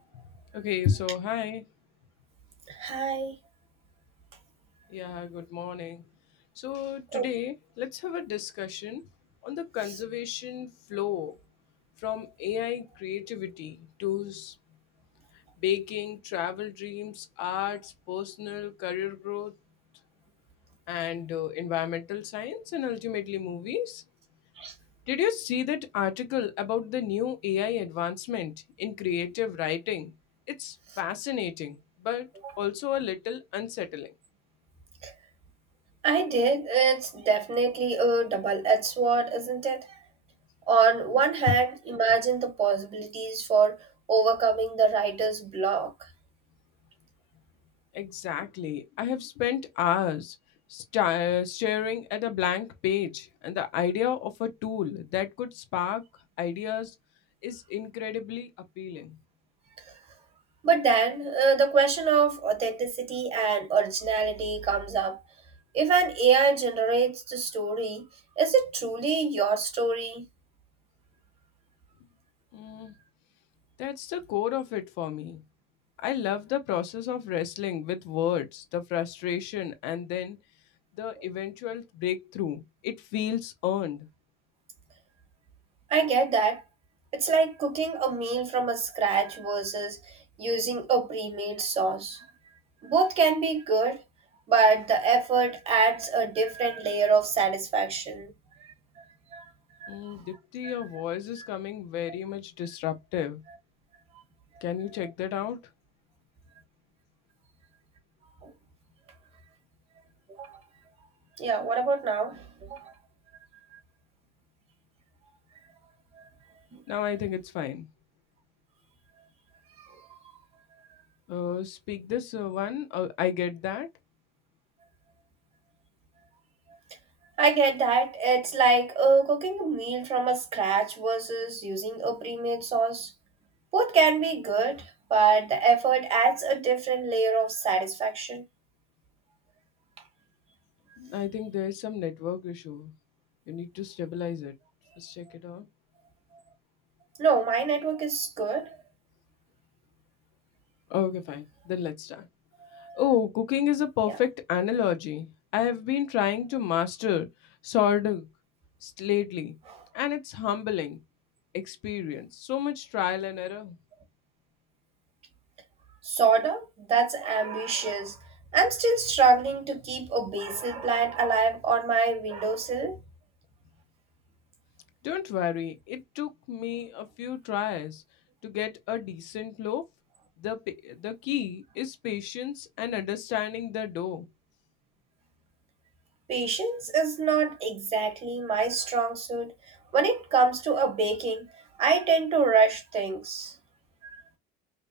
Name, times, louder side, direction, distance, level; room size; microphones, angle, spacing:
voice 1, 0.5-1.6 4.9-6.0 6.6-9.0 9.4-11.4 12.0-14.5 15.6-19.5 20.9-24.0 25.1-28.5 28.8-30.1 30.5-32.3 32.6-34.1 41.5-41.6 47.9-50.4 50.7-56.0 56.4-56.9 57.4-58.5 58.8-59.2 72.5-72.9 73.8-75.4 76.0-80.4 81.0-84.1 99.9-103.4 104.6-105.6 116.9-117.9 121.3-123.9 141.0-142.9 143.5-144.5 145.0-145.6 150.9-152.3 152.9-157.3 157.6-158.3 158.8-159.6 159.9-161.0 161.5-163.8 175.0-178.0 178.4-179.8 180.4-184.3, left 10 dB, 60° left, 0.7 m, -31 dB
voice 2, 2.7-3.3 7.1-7.3 24.6-24.7 35.0-35.1 36.0-39.9 40.7-43.8 44.1-45.9 60.6-65.2 65.7-68.0 68.4-70.2 85.9-86.6 87.1-90.0 90.4-92.2 92.8-94.0 94.5-98.3 99.3-99.4 99.8-100.0 100.6-100.8 101.4-101.5 110.4-110.5 111.4-112.8 127.4-133.1 133.7-134.8 135.1-138.4 147.2-148.8 152.6-153.0 166.0-168.2 168.5-173.0 186.3-189.5 189.9-191.5 191.8-193.5 194.0-194.2, right 4 dB, 30° right, 1.0 m, -25 dB
5.1 x 2.2 x 2.6 m
cardioid pair, 175°, 20 cm